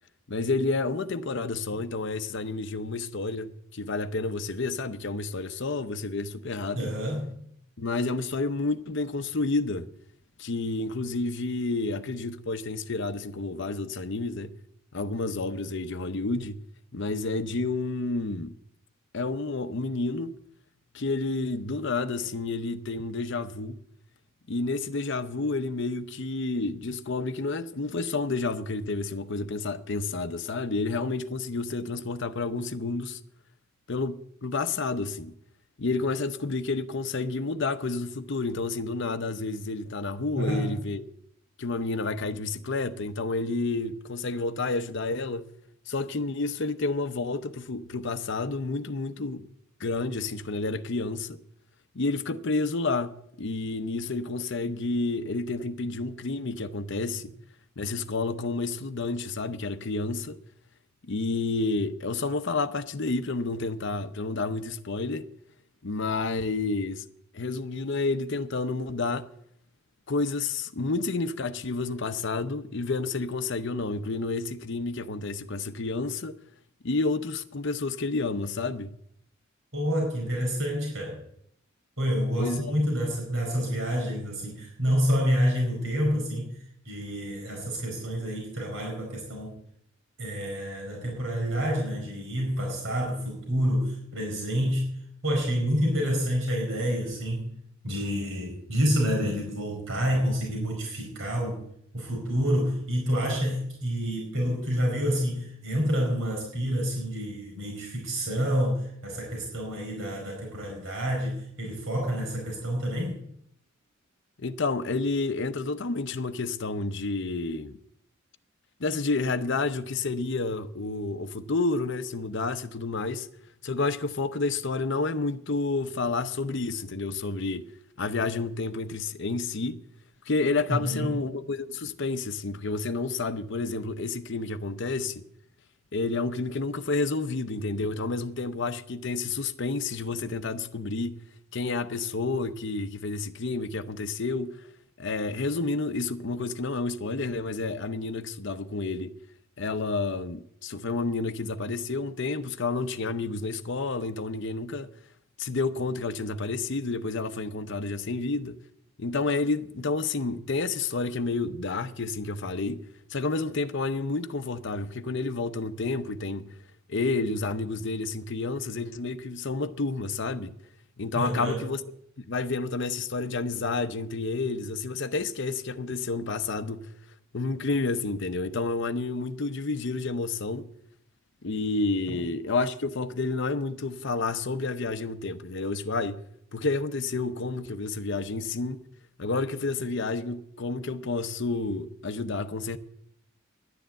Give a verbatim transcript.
Mas ele é uma temporada só, então é esses animes de uma história que vale a pena você ver, sabe? Que é uma história só, você vê super rápido. Aham. Mas é uma história muito bem construída, que inclusive acredito que pode ter inspirado, assim como vários outros animes, né? Algumas obras aí de Hollywood, mas é de um é um, um menino que ele do nada assim, ele tem um déjà vu e nesse déjà vu ele meio que descobre que não é, não foi só um déjà vu que ele teve assim, uma coisa pensa, pensada, sabe? Ele realmente conseguiu se transportar por alguns segundos pelo pro passado, assim. E ele começa a descobrir que ele consegue mudar coisas do futuro. Então, assim, do nada, às vezes ele tá na rua e ele Ah, vê que uma menina vai cair de bicicleta, então ele consegue voltar e ajudar ela. Só que nisso ele tem uma volta pro, fu- pro passado muito, muito grande, assim, de quando ele era criança. E ele fica preso lá. E nisso ele consegue. Ele tenta impedir um crime que acontece nessa escola com uma estudante, sabe? Que era criança. E eu só vou falar a partir daí pra não tentar, para não dar muito spoiler, mas resumindo é ele tentando mudar coisas muito significativas no passado e vendo se ele consegue ou não, incluindo esse crime que acontece com essa criança e outros com pessoas que ele ama, sabe? porra, que interessante, cara. Pô, eu Pois gosto muito dessa- dessas viagens, assim, não só a viagem no tempo, assim, de essas questões aí que trabalham com a questão é, da temporalidade, né, de ir passado, futuro, presente. Pô, achei muito interessante a ideia, assim, de disso, né, dele voltar e conseguir modificar o, o futuro. E tu acha que, pelo que tu já viu, assim, entra numa aspira, assim, de meio de ficção, essa questão aí da, da temporalidade, ele foca nessa questão também? então, ele entra totalmente numa questão de dessa de realidade, o que seria o, o futuro, né? Se mudasse e tudo mais. Só que eu acho que o foco da história não é muito falar sobre isso, entendeu? Sobre a viagem no tempo entre, si- em si. Porque ele acaba sendo Uhum. uma coisa de suspense, assim, porque você não sabe, por exemplo, esse crime que acontece, ele é um crime que nunca foi resolvido, entendeu? Então, ao mesmo tempo, eu acho que tem esse suspense de você tentar descobrir quem é a pessoa que, que fez esse crime, o que aconteceu. É, resumindo, isso uma coisa que não é um spoiler, né? Mas é a menina que estudava com ele. Ela isso foi uma menina que desapareceu um tempo, porque ela não tinha amigos na escola, então ninguém nunca se deu conta que ela tinha desaparecido. Depois ela foi encontrada já sem vida. Então é ele, então assim, tem essa história que é meio dark, assim que eu falei, só que ao mesmo tempo é um anime muito confortável, porque quando ele volta no tempo e tem ele, os amigos dele, assim, crianças, eles meio que são uma turma, sabe? Então acaba que Aham. você vai vendo também essa história de amizade entre eles, assim, você até esquece que aconteceu no passado um crime, assim, entendeu? Então é um anime muito dividido de emoção. E eu acho que o foco dele não é muito falar sobre a viagem no tempo, entendeu? Tipo, ai, por que aconteceu? Como que eu fiz essa viagem? Sim. Agora que eu fiz essa viagem, como que eu posso ajudar a consertar?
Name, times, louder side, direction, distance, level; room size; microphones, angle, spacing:
voice 1, 0.3-6.9 7.8-9.9 10.4-14.5 14.9-16.6 16.9-18.5 19.1-20.3 20.9-23.8 24.5-33.2 33.9-35.3 35.8-41.0 41.6-45.5 45.9-49.5 49.8-51.4 51.9-57.3 57.8-60.4 61.0-65.2 65.8-67.0 67.3-69.3 70.1-76.4 76.8-79.0 82.4-82.8 114.4-117.8 118.8-123.3 123.6-127.6 128.0-129.8 130.3-135.2 135.9-141.2 141.5-144.7 145.0-149.1 149.6-154.9 155.4-158.6 159.0-162.8 163.1-166.6 166.9-170.6 171.0-171.8 172.2-176.9 177.3-180.7 181.4-186.2 186.5-188.9 189.2-192.8, left 3 dB, 60° left, 0.8 m, -30 dB
voice 2, 6.7-7.3 40.4-40.7 79.7-81.2 82.0-86.6 86.8-89.6 90.2-94.9 95.2-97.5 97.8-101.6 101.9-113.2 130.7-131.2 171.1-171.7 182.1-182.2, equal, 70° right, 4.6 m, -28 dB
11.5 x 10.0 x 7.8 m
head